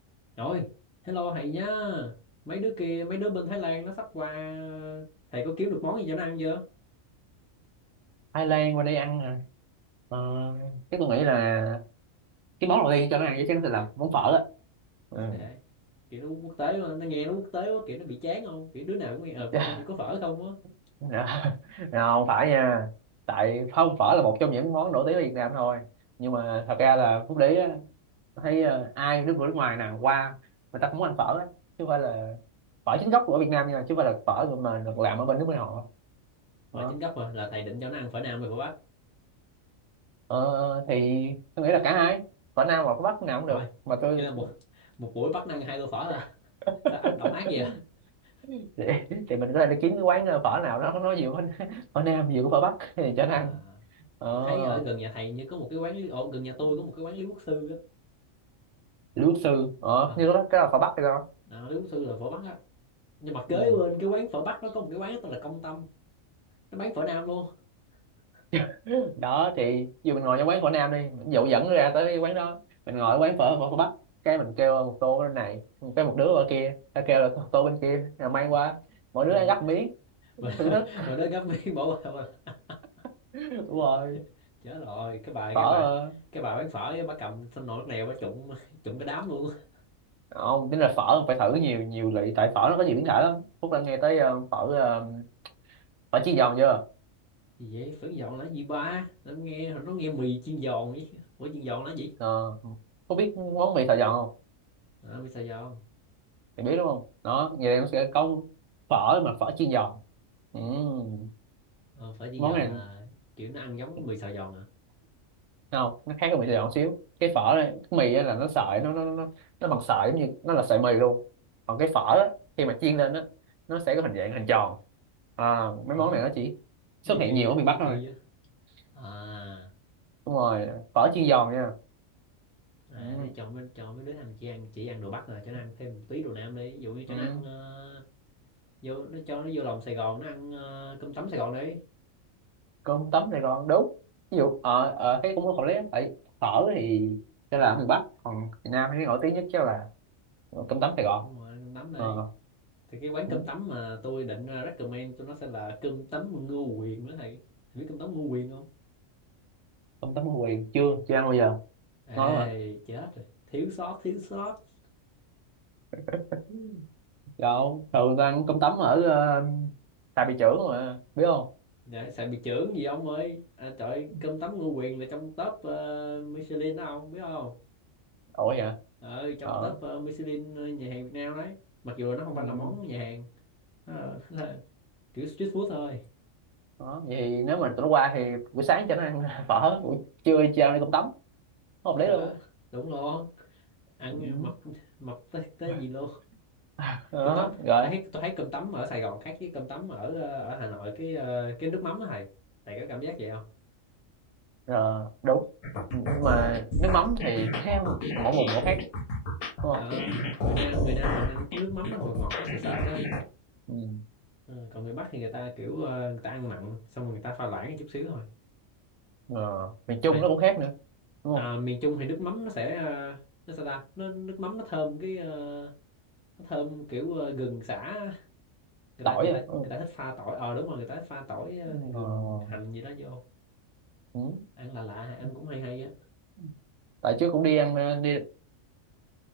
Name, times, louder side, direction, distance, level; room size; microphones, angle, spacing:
voice 1, 0.4-0.7 1.0-2.1 2.4-5.0 5.3-6.6 15.3-15.6 16.1-20.6 36.7-38.7 43.5-43.7 44.1-46.3 46.9-47.7 53.3-53.5 54.4-57.8 60.1-60.2 61.5-62.6 63.2-65.9 66.7-67.5 79.3-79.6 80.4-82.8 84.6-85.9 86.3-89.6 97.6-102.1 105.0-105.8 112.0-113.1 113.4-114.6 126.0-126.2 127.1-128.1 128.9-129.7 132.9-138.0 138.8-141.8 151.2-152.2 152.9-157.4 157.7-158.7 162.1-163.2 163.5-164.6 171.9-177.5 179.0-181.5 181.8-183.3 183.9-184.6 185.1-186.0 191.9-192.4 192.7-193.3 194.0-196.2 197.2-197.5 197.8-202.3 202.7-203.4 209.7-213.0 214.5-218.3 220.1-220.2 221.3-223.2 223.5-225.7 226.4-228.2 229.0-233.2 234.6-235.9, left 1 dB, 5° left, 0.5 m, -34 dB
voice 2, 8.3-9.4 10.1-11.8 12.6-14.4 15.1-15.5 19.5-19.8 21.0-22.9 23.3-25.8 26.2-27.8 28.4-30.3 30.7-31.5 31.8-32.4 32.9-35.9 36.7-36.9 40.3-42.2 42.6-43.6 43.9-44.5 46.1-46.2 46.7-47.8 48.4-53.6 54.2-54.8 59.2-61.2 63.5-63.8 68.5-72.6 72.9-73.9 74.3-78.8 79.1-79.9 80.4-81.1 83.3-84.2 85.5-86.1 90.3-95.2 96.1-96.8 102.2-102.7 103.1-104.3 106.6-108.4 108.9-110.0 110.5-111.3 112.4-112.8 115.7-117.0 117.2-119.3 119.6-121.2 121.7-122.3 122.6-123.2 123.7-124.8 125.4-126.5 127.0-128.0 130.3-131.7 133.0-133.3 137.1-137.4 142.9-143.9 144.3-146.1 146.4-147.2 147.5-149.9 150.5-151.3 152.0-152.3 153.3-153.4 160.0-161.6 162.2-162.5 166.1-166.2 166.5-166.8 167.4-169.7 170.2-171.4 178.4-178.7 179.4-179.8 182.3-182.7 186.8-190.0 190.2-191.1 191.8-192.3 194.1-194.5 195.7-195.8 196.8-197.9 204.7-205.4 205.9-208.8 209.6-209.8 213.7-214.0 219.3-220.7 221.2-221.4 229.0-229.7 231.7-232.6 234.1-234.4 235.2-235.3 236.4-236.5 237.0-238.2, right 7 dB, 75° right, 0.9 m, -25 dB
sound 1, 205.6-213.2, left 1 dB, 75° left, 1.0 m, -30 dB
2.3 x 2.3 x 2.9 m
omnidirectional pair, 1.4 m